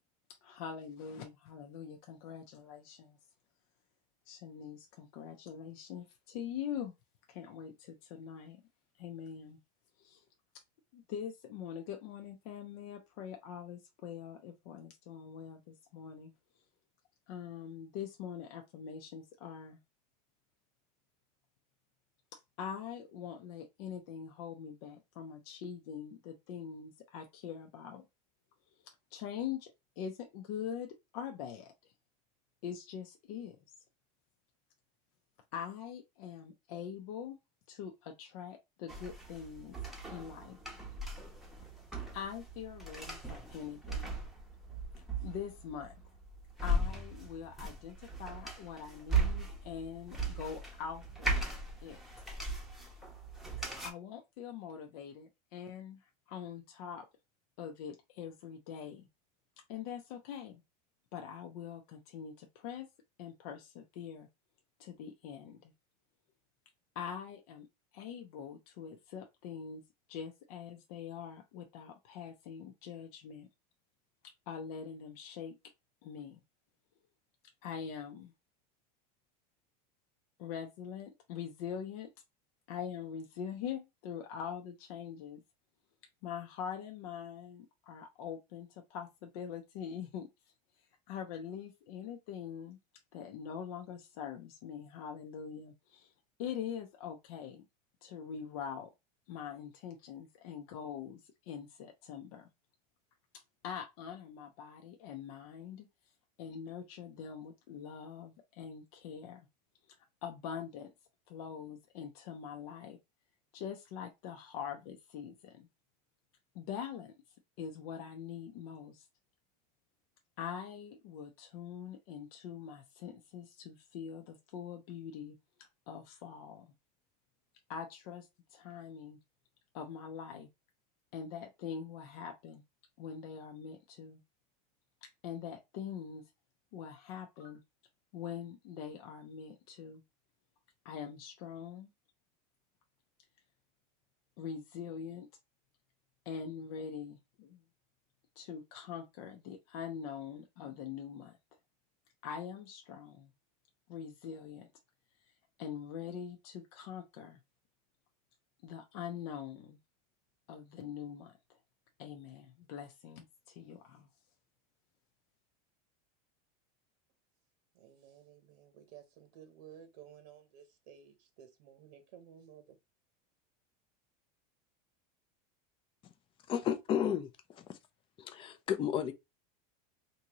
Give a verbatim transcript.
Hallelujah. Hallelujah. Congratulations, Shanice. Congratulations to you. Can't wait till tonight. Amen. This morning, good morning, family. I pray all is well. Everyone is doing well this morning. Um, this morning affirmations are: I won't let anything hold me back from achieving the things I care about. Change isn't good or bad. It just is. I am able to attract the good things in life. I feel ready for anything. This month, I will identify what I need and go after it. I won't feel motivated and on top of it every day. And that's okay. But I will continue to press and persevere to the end. I am able to accept things just as they are without passing judgment or letting them shake me. I am resilient, resilient. I am resilient through all the changes. My heart and mind are open to possibilities. I release anything that no longer serves me. Hallelujah. It is okay to reroute my intentions and goals in September. I honor my body and mind and nurture them with love and care. Abundance flows into my life just like the harvest season. Balance is what I need most. I will tune into my senses to feel the full beauty of fall. I trust the timing of my life and that thing will happen when they are meant to. And that things will happen when they are meant to. I am strong, resilient, and ready to conquer the unknown of the new month. I am strong, resilient, and ready to conquer the unknown of the new month. Amen. Blessings to you all. Amen, amen. We got some good word going on this stage this morning. Come on, Mother. Good morning.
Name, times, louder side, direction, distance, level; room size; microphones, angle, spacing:
voice 1, 0.4-3.2 4.3-6.9 7.3-8.6 8.9-9.6 10.0-10.2 10.9-16.3 17.3-19.8 22.3-28.1 28.8-31.7 32.6-33.6 35.5-37.4 37.7-39.8 40.1-40.6 41.9-44.2 45.0-46.0 46.6-51.5 51.8-52.0 53.8-57.1 57.6-59.1 59.7-60.6 61.1-62.9 63.2-64.3 64.8-65.7 66.9-67.7 67.9-69.8 70.1-73.5 74.5-75.6 76.0-76.4 77.6-78.3 80.4-82.1 82.7-85.4 86.2-90.3 91.1-92.8 93.1-96.1 96.4-97.7 98.0-98.9 99.3-102.5 103.6-105.9 106.4-109.5 110.2-110.9 111.3-113.0 113.5-115.7 116.5-117.1 117.6-119.1 120.4-126.7 127.7-129.2 129.7-130.5 131.1-132.6 133.0-134.2 135.0-136.2 136.7-137.6 138.1-140.0 140.8-141.9 144.4-145.3 146.3-147.6 148.4-151.4 152.2-153.3 153.9-154.7 155.6-157.4 158.6-159.8 160.5-161.3 162.0-164.1, left 8 dB, 65° left, 0.7 m, -43 dB
opening and closing a loft door, 38.9-53.9, right 2 dB, ahead, 0.8 m, -38 dB
voice 2, 167.7-172.8, right 9 dB, 80° right, 0.9 m, -55 dB
voice 3, 176.5-177.6 178.2-179.1, left 9 dB, 25° left, 0.5 m, -33 dB
3.5 x 2.7 x 2.9 m
supercardioid pair, 140°, 20 cm